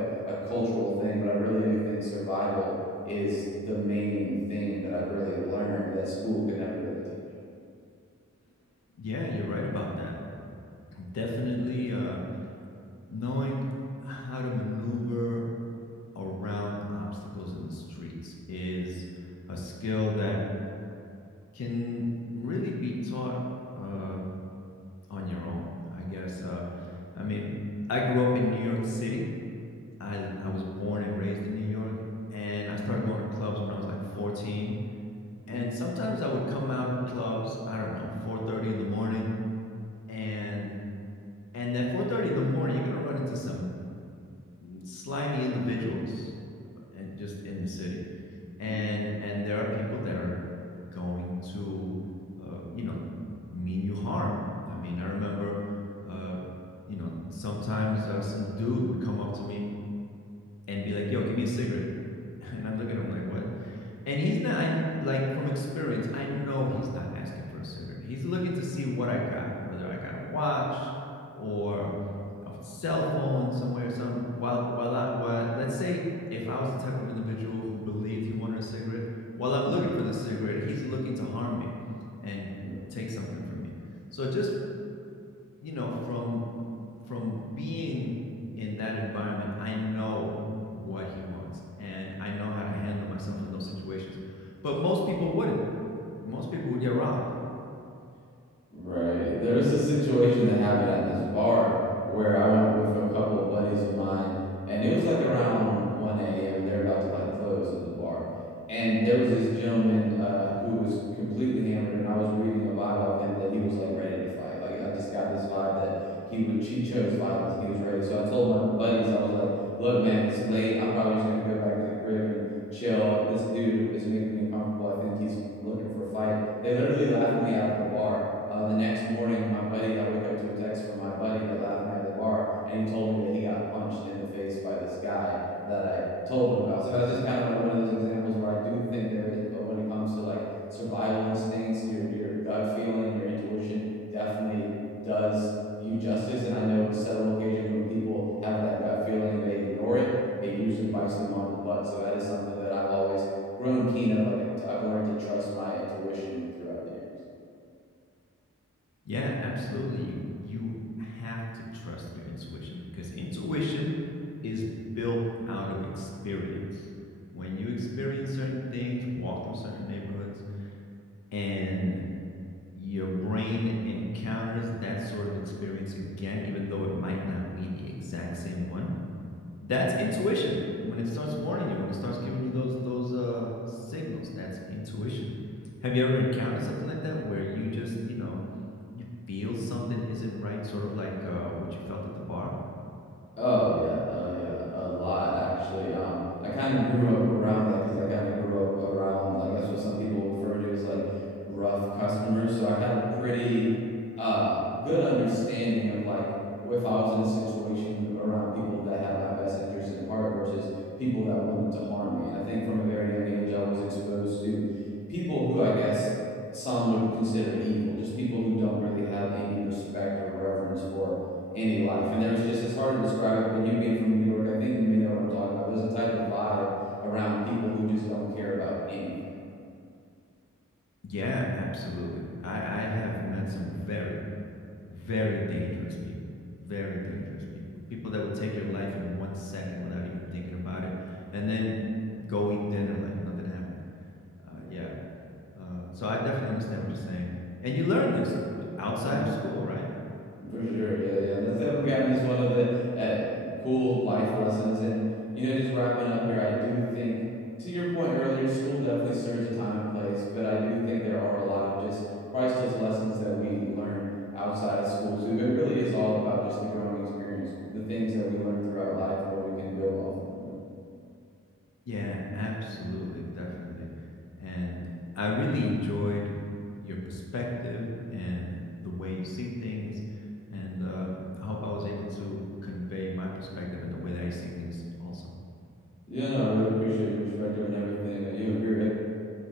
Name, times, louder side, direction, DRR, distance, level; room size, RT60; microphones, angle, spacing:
voice 1, 0.0-2.7 3.0-7.0 35.5-35.8 48.6-48.9 79.7-79.8 82.6-82.8 98.7-101.8 102.1-104.3 104.7-108.2 108.7-115.9 116.3-119.5 119.8-122.4 122.7-126.4 126.6-128.2 128.5-135.3 135.7-136.0 136.3-140.4 140.7-143.8 144.1-144.7 145.0-145.5 145.8-150.1 150.4-153.2 153.5-157.0 193.4-201.0 201.5-203.7 204.2-206.2 206.6-210.7 211.0-214.6 215.1-216.1 216.5-221.1 221.5-226.7 227.0-229.1 244.5-244.8 249.1-249.2 250.4-255.0 255.3-257.2 257.6-262.0 262.3-264.1 264.3-270.6 286.1-288.8, equal, 30° left, -7 dB, 0.7 m, -28 dB
voice 2, 9.0-10.1 10.9-12.2 13.1-13.6 14.0-15.5 16.1-19.0 19.5-20.4 21.5-23.4 23.8-24.2 25.1-26.9 27.1-27.5 27.9-29.3 30.0-31.9 32.3-34.8 35.5-39.3 40.1-40.8 41.5-43.7 44.6-46.3 46.9-48.0 48.6-50.4 50.8-51.9 52.4-53.0 53.5-55.6 56.0-56.4 56.9-59.6 60.7-61.8 62.4-70.9 71.3-71.9 72.5-79.0 79.4-81.7 82.2-82.5 82.9-83.7 84.1-84.5 85.6-86.5 87.1-88.2 88.6-90.4 90.7-91.5 91.8-95.6 96.2-97.3 159.1-164.0 164.4-164.6 164.9-165.2 165.5-166.9 167.3-170.7 171.3-172.0 172.8-178.9 179.6-185.3 185.8-188.4 188.9-192.5 231.0-234.2 234.8-237.6 237.9-241.8 242.3-243.8 244.4-245.0 245.5-247.3 247.6-248.4 248.8-249.9 271.9-273.9 274.4-274.9 275.1-276.4 276.8-280.0 280.5-285.3, left 2 dB, 90° left, -1 dB, 0.4 m, -31 dB
3.1 x 2.5 x 2.8 m, 2.4 s
head